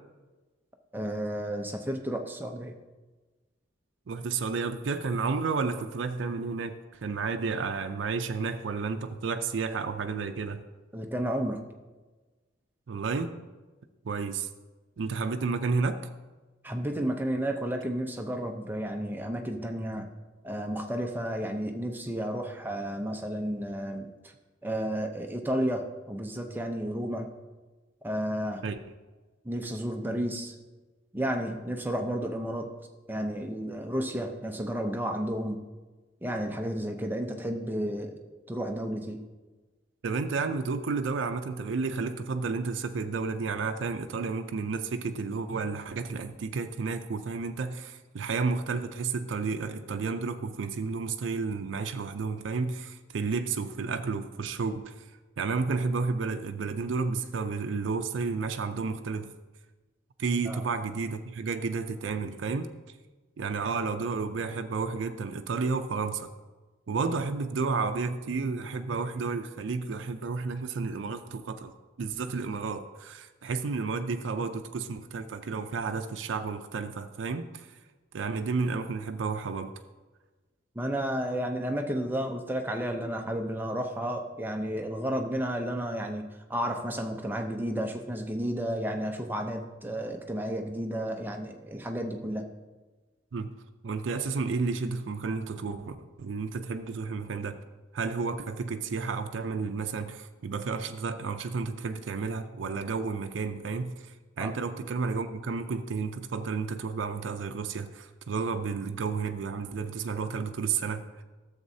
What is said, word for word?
آه سافرت رحت السعودية. رحت السعودية قبل كده، كان عمرة ولا كنت رايح تعمل إيه هناك؟ كان عادي آه، معيشة هناك ولا أنت كنت رايح سياحة أو حاجة زي كده؟ كان عمرة. والله كويس. أنت حبيت المكان هناك؟ حبيت المكان هناك، ولكن نفسي أجرب يعني أماكن تانية آه مختلفة. يعني نفسي أروح آه مثلا آه آه إيطاليا، وبالذات يعني روما. آه أي. نفسي أزور باريس. يعني نفسي أروح برضو الإمارات، يعني ال- روسيا، نفسي أجرب الجو عندهم. يعني الحاجات اللي زي كده. أنت تحب تروح دولتي؟ طب أنت يعني بتقول كل دولة عامة، طب إيه اللي يخليك تفضل إن أنت تسافر الدولة دي؟ يعني أنا فاهم إيطاليا ممكن الناس فكرة اللي هو الحاجات الأنتيكات هناك، وفاهم أنت الحياة مختلفة، تحس الطلي... الطليان دول والفرنسيين لهم ستايل معيشة لوحدهم، فاهم؟ في اللبس وفي الأكل وفي الشرب. يعني أنا ممكن أحب أروح البلد... البلدين دول بسبب اللي هو ستايل المعيشة عندهم مختلف، في طباع جديدة، في حاجات جديدة تتعمل، فاهم؟ يعني اه لو دول أوروبية أحب أروح جدا إيطاليا وفرنسا. وبرضه أحب الدول العربية كتير، أحب أروح دول الخليج، أحب أروح هناك مثلا الإمارات وقطر، بالذات الإمارات. بحس إن الإمارات دي فيها برضه طقوس مختلفة كده، وفيها عادات في الشعب مختلفة، فاهم؟ يعني دي من الأماكن اللي أحب أروحها برضه. ما انا يعني الاماكن اللي انا قلت لك عليها اللي انا حابب ان انا اروحها، يعني الغرض منها اللي انا يعني اعرف مثلا مجتمعات جديده، اشوف ناس جديده، يعني اشوف عادات آه، اجتماعيه جديده، يعني الحاجات دي كلها. مم. وأنت أساسا إيه اللي يشدك في المكان اللي أنت تروحه؟ اللي أنت تحب تروح المكان ده؟ هل هو كفكرة سياحة أو تعمل مثلا يبقى في أنشطة أنشطة أنت تحب تعملها، ولا جو المكان، فاهم؟ يعني أنت لو آه، بتتكلم على جو المكان، ممكن ت- أنت تفضل إن أنت تروح بقى منطقة زي روسيا، تجرب الجو هناك بيبقى عامل إزاي، بتسمع الوقت طول السنة.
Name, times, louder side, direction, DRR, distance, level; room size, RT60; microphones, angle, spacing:
voice 1, 0.9-2.8 10.9-11.6 16.6-20.1 20.4-24.3 24.6-27.3 28.0-28.6 29.4-30.5 31.1-32.7 33.1-35.6 36.2-38.2 38.5-39.2 60.5-60.6 80.8-92.4 104.4-104.5, equal, 10° right, 4 dB, 0.6 m, -32 dB
voice 2, 4.1-10.6 12.9-13.3 14.0-14.5 15.0-16.0 28.6-28.8 40.0-55.1 55.4-59.3 60.2-62.7 63.4-66.3 66.9-71.7 72.0-77.7 78.1-79.7 93.3-93.5 93.8-97.6 97.9-111.2, right 4 dB, 80° right, 7 dB, 0.5 m, -31 dB
12.5 x 7.2 x 2.7 m, 1.2 s
head